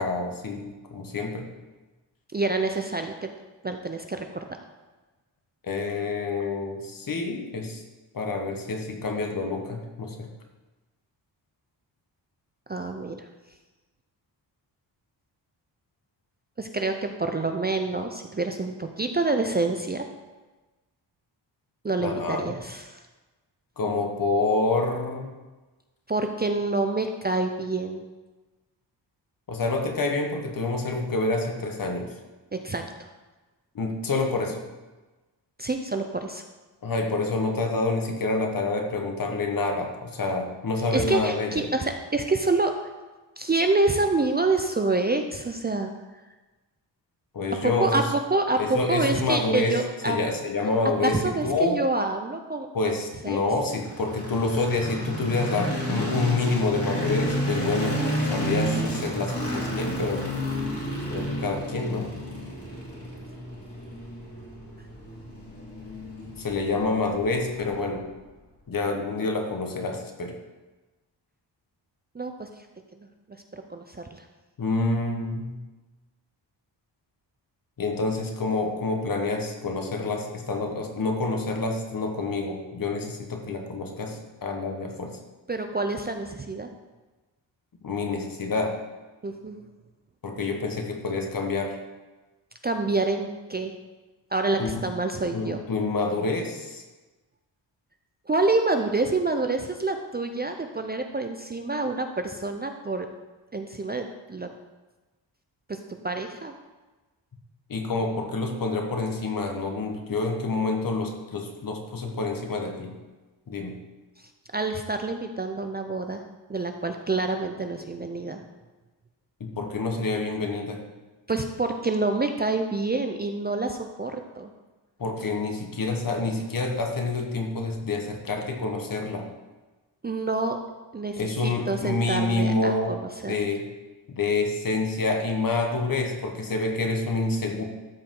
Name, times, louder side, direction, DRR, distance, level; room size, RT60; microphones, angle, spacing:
voice 1, 0.0-1.5 5.6-7.8 8.1-10.3 22.0-22.5 23.8-25.3 29.5-32.1 33.7-34.6 36.8-41.6 47.3-48.0 48.6-49.8 50.0-51.8 52.7-60.3 61.1-62.1 66.4-68.1 68.7-70.3 74.6-75.6 77.8-85.2 87.8-88.7 90.2-91.8 94.6-94.8 95.3-96.8 107.7-112.9 113.5-113.8 119.4-120.8 125.0-129.3 131.2-132.9 133.3-133.7 134.1-137.6, left 3 dB, 50° left, 3 dB, 1.4 m, -27 dB
voice 2, 2.3-3.3 3.6-4.4 12.7-13.3 16.6-20.1 21.8-23.0 26.1-28.0 32.5-33.1 35.6-36.4 40.9-42.7 43.4-45.9 47.5-50.2 51.0-52.7 53.2-53.4 72.1-72.5 73.5-74.2 85.5-86.7 89.2-89.6 92.6-93.7 94.3-95.6 98.3-103.1 103.5-104.5 105.7-105.8 106.0-106.5 114.5-116.2 116.5-118.4 121.3-124.5 130.0-130.6 130.9-133.4, right 3 dB, 25° right, 5 dB, 0.5 m, -27 dB
sound 1, 53.7-67.9, equal, 30° left, 2.9 m, -31 dB
13.0 x 4.9 x 3.8 m, 1.2 s
wide cardioid pair, 100°, 44 cm